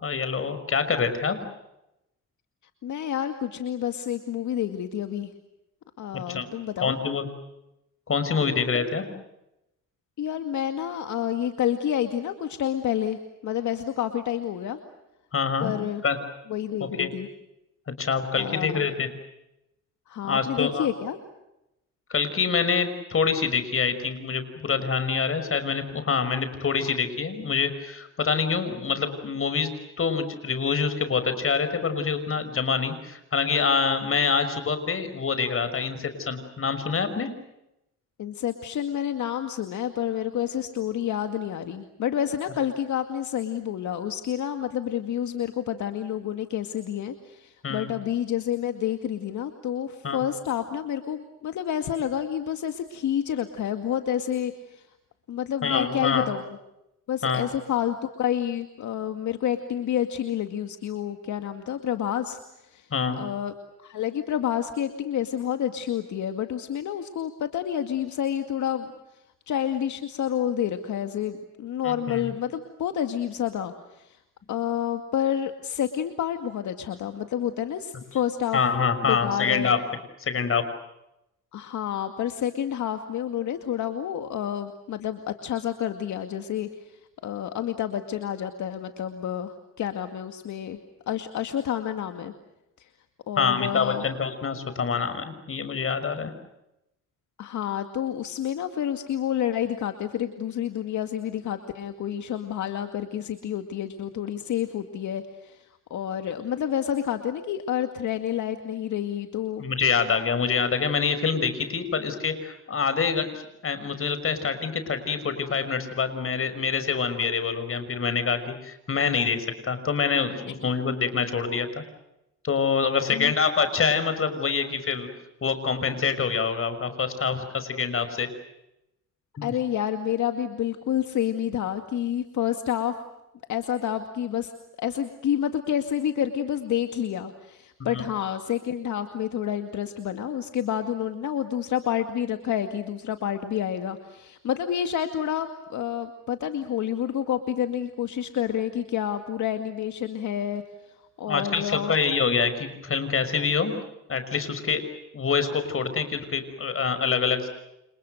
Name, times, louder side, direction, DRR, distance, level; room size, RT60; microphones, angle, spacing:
voice 1, 0.0-1.4 6.3-6.5 6.8-7.3 8.1-9.0 15.3-15.7 16.0-16.2 16.8-17.1 18.0-19.1 20.2-20.9 22.1-29.7 30.0-37.3 47.6-47.9 50.0-50.2 55.6-56.3 57.2-57.5 62.9-63.2 71.8-72.2 78.5-79.8 80.2-80.6 93.4-96.3 109.6-121.8 122.4-125.1 125.4-128.3 129.4-129.5 137.8-138.0 151.3-153.7 154.1-154.8 155.1-157.5, left 5 dB, 45° left, 10 dB, 6.0 m, -26 dB
voice 2, 2.8-5.3 6.0-7.0 8.8-8.9 10.2-14.8 15.6-16.0 16.5-17.3 18.3-18.9 20.1-21.2 38.2-54.8 55.3-56.6 57.1-62.4 62.6-62.9 63.2-63.5 63.8-68.9 69.5-74.2 74.5-78.6 79.0-79.7 81.5-86.7 87.2-89.5 89.8-90.8 91.1-92.3 92.8-92.9 93.3-94.0 97.4-105.6 105.9-109.6 123.1-123.3 129.4-132.9 133.5-134.5 134.8-150.6 151.2-151.9, left 10 dB, 70° left, 7 dB, 2.2 m, -29 dB
29.5 x 29.5 x 6.6 m, 0.88 s
cardioid pair, 90°, 30 cm